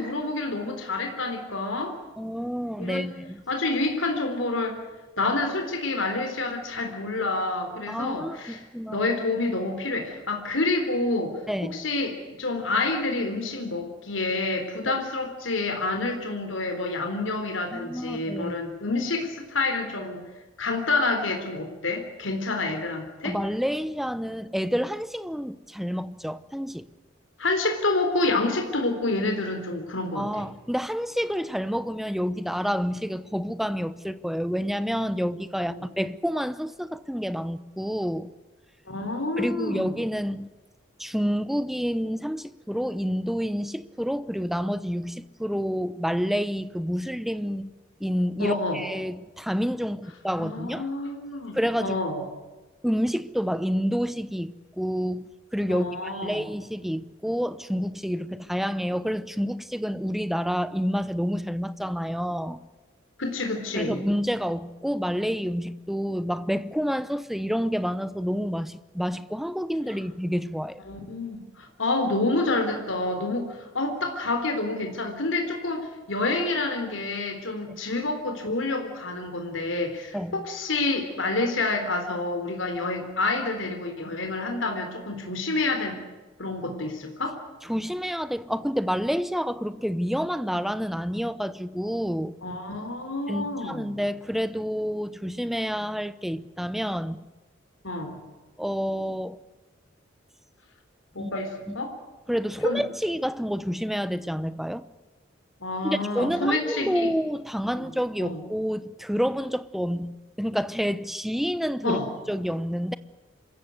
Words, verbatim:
물어보길 너무 잘했다니까. 어, 네. 이거 아주 유익한 정보를 나는 솔직히 말레이시아는 잘 몰라. 아, 그래서 너의 그렇구나. 도움이 너무 필요해. 아, 그리고 네. 혹시 좀 아이들이 음식 먹기에 부담스럽지 않을 정도의 뭐 아, 양념이라든지 네. 뭐는 음식 스타일은 좀 간단하게 좀 어때? 괜찮아, 어, 애들한테? 말레이시아는 애들 한식 잘 먹죠? 한식. 한식도 먹고 양식도 먹고 얘네들은 좀 그런 것 같아. 아, 근데 한식을 잘 먹으면 여기 나라 음식에 거부감이 없을 거예요. 왜냐면 여기가 약간 매콤한 소스 같은 게 많고, 그리고 아, 여기는 중국인 삼십 퍼센트, 인도인 십 퍼센트, 그리고 나머지 육십 퍼센트 말레이 그 무슬림인 어, 어. 이렇게 다민족 국가거든요. 아, 그래가지고 어, 음식도 막 인도식이 있고, 그리고 여기 어. 말레이식이 있고, 중국식 이렇게 다양해요. 그래서 중국식은 우리나라 입맛에 너무 잘 맞잖아요. 그치, 그래서 그치. 문제가 없고, 말레이 음식도 막 매콤한 소스 이런 게 많아서 너무 맛있, 맛있고, 한국인들이 되게 좋아해요. 어. 아, 너무 잘 됐다. 너무, 아, 딱 가기에 너무 괜찮아. 근데 조금 여행이라는 게 좀 즐겁고 좋으려고 가는 건데, 네. 혹시 말레이시아에 가서 우리가 여행, 아이들 데리고 여행을 한다면 조금 조심해야 될 그런 것도 있을까? 조심해야 돼. 아, 근데 말레이시아가 그렇게 위험한 나라는 아니어가지고, 아, 괜찮은데, 그래도 조심해야 할 게 있다면, 어, 어, 음, 뭐가 있을까? 그래도 좀, 소매치기 같은 거 조심해야 되지 않을까요? 근데 아, 저는 한 소매치기. 번도 당한 적이 어, 없고, 들어본 적도 없, 그러니까 제 지인은 들어본 어. 적이 없는데,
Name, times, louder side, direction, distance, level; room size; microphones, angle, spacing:
voice 1, 0.0-2.0 2.8-3.1 3.5-4.8 5.2-11.4 11.7-20.2 20.6-23.4 27.4-30.5 35.7-35.8 38.9-39.9 48.4-48.8 50.4-52.2 55.7-56.5 63.2-64.0 70.9-86.0 86.4-87.4 92.4-93.9 97.8-98.2 101.1-101.9 102.6-102.8 105.6-107.1 107.8-107.9 108.2-108.4 111.8-112.1, left 2 dB, 80° left, 3.8 m, -28 dB
voice 2, 2.2-3.4 7.9-9.1 11.5-11.8 17.7-18.5 23.2-26.9 30.1-38.3 39.4-40.5 41.0-47.7 48.0-50.9 51.5-52.0 52.8-62.6 63.7-70.8 77.7-77.8 80.1-80.4 87.7-92.4 93.3-97.2 98.6-99.4 101.2-101.3 101.7-101.8 102.3-104.9 105.8-112.0 112.3-112.9, equal, ahead, 0.8 m, -28 dB
27.0 x 15.0 x 9.5 m
head